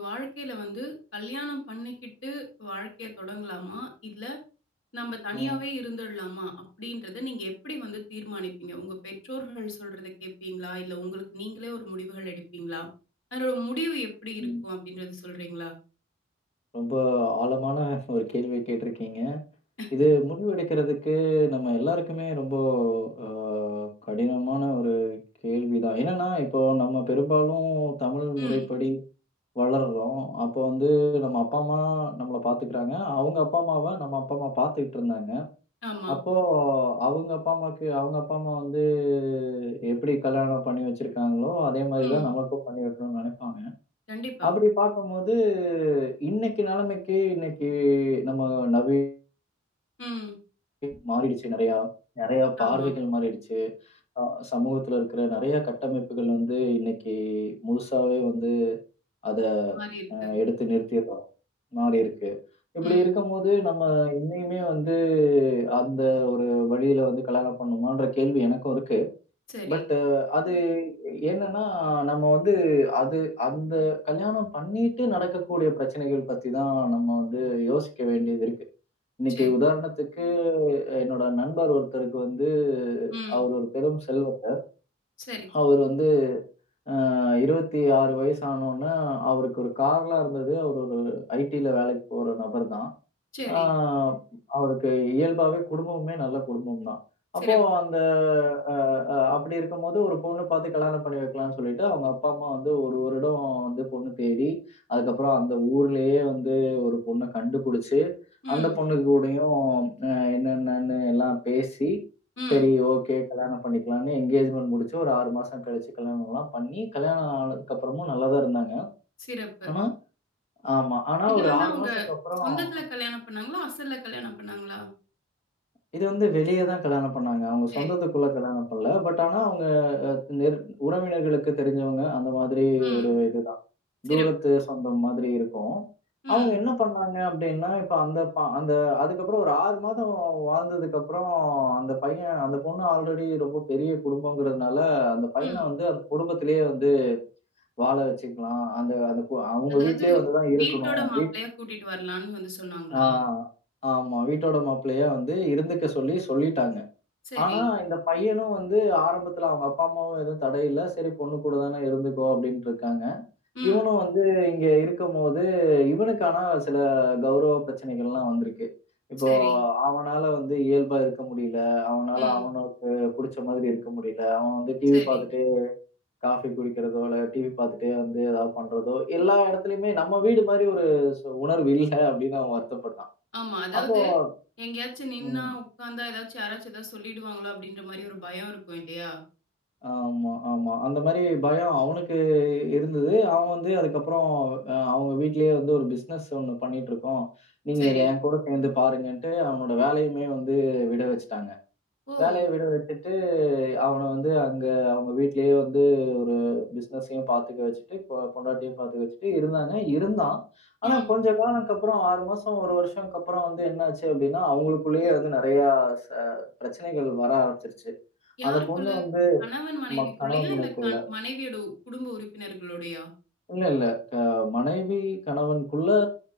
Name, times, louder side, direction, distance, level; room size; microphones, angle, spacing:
voice 1, 0.0-4.4 4.9-12.9 13.3-15.7 19.8-19.9 28.4-28.7 35.8-36.2 42.0-42.3 44.1-44.5 50.0-50.4 52.6-52.9 59.7-60.3 62.8-63.1 69.5-69.8 79.4-79.5 83.1-83.4 85.3-85.5 93.3-93.7 97.4-97.6 108.4-108.8 112.4-112.7 119.3-119.7 121.3-122.1 122.4-124.9 127.7-128.0 132.8-133.1 134.1-134.3 136.2-136.6 145.4-145.6 149.7-150.2 150.5-153.2 157.2-157.7 163.5-163.9 169.3-169.6 172.2-172.4 174.9-175.2 183.3-184.2 184.6-189.2 197.8-198.1 202.1-202.5 210.8-211.1 218.4-219.0 219.4-223.1, left 1 dB, 75° left, 2.8 m, -35 dB
voice 2, 16.7-19.4 19.9-29.0 29.5-35.5 36.1-43.7 44.4-49.2 50.8-51.9 52.2-53.7 54.2-58.8 59.2-59.8 60.1-61.2 61.7-62.4 62.7-69.1 69.7-78.5 79.2-79.9 80.2-84.6 85.5-86.4 86.9-92.9 93.5-94.2 94.5-97.0 97.3-104.6 104.9-108.1 108.5-112.0 112.5-118.9 119.7-119.9 120.6-122.7 125.9-133.6 134.0-135.8 136.3-147.2 147.8-151.3 152.9-153.5 153.8-156.8 157.4-163.2 163.6-168.7 169.1-175.7 176.2-183.1 183.7-184.3 185.2-185.5 189.8-197.2 197.6-201.5 202.2-210.4 210.8-217.5 218.4-219.4 219.9-221.0 223.5-226.1, left 1 dB, 35° left, 1.4 m, -25 dB
12.0 x 6.4 x 2.6 m
head